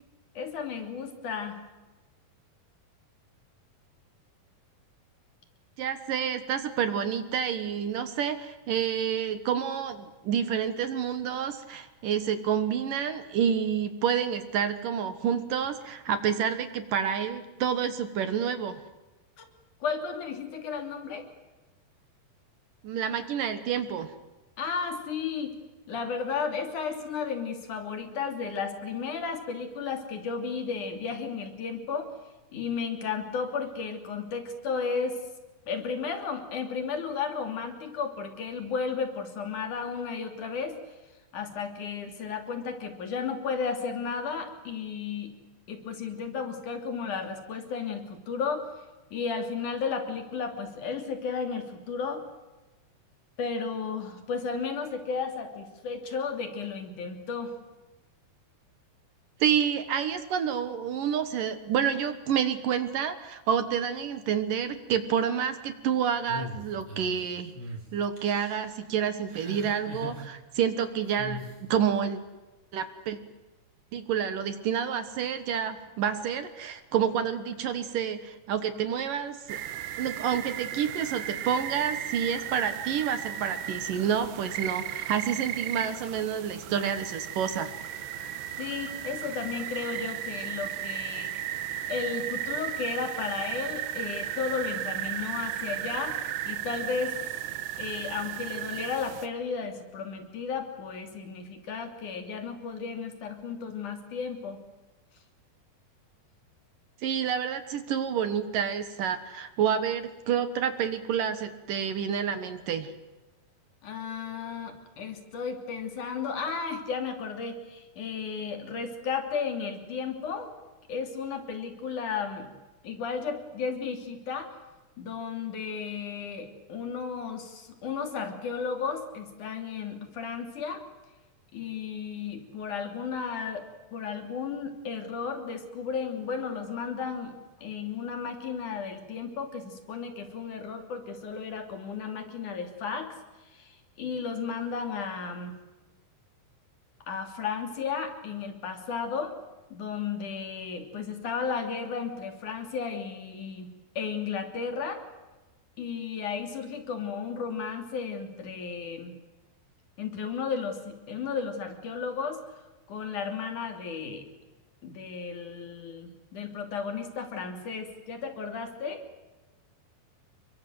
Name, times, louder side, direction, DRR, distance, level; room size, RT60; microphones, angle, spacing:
voice 1, 0.4-1.6 19.4-19.5 19.8-21.3 24.6-25.5 25.9-32.1 32.5-35.2 35.7-40.8 41.3-45.3 45.7-48.7 49.1-52.2 53.4-57.5 88.6-91.3 91.9-96.2 96.5-97.2 97.8-104.6 113.8-120.5 120.9-122.5 122.8-124.5 125.0-130.8 131.5-133.6 133.9-143.2 143.5-145.6 147.1-149.4 149.7-153.7 154.0-155.0 155.8-159.1 160.0-162.4 162.9-164.2 164.8-169.0, left 5 dB, 50° left, 6 dB, 4.2 m, -34 dB
voice 2, 5.8-18.8 22.8-24.1 59.4-67.5 67.9-72.2 72.7-73.2 73.9-79.6 80.0-87.7 107.0-112.9, right 8 dB, 65° right, 10 dB, 2.7 m, -29 dB
sound 1, 66.3-67.2 67.6-67.8 68.2-68.7 69.3-70.2 71.2-71.5, left 2 dB, 30° right, 5.1 m, -39 dB
Frogs Toads and Night Birds in Utah, 79.5-99.3, right 11 dB, 80° right, 3.3 m, -35 dB
29.0 x 23.0 x 7.9 m, 1.1 s
omnidirectional pair, 4.7 m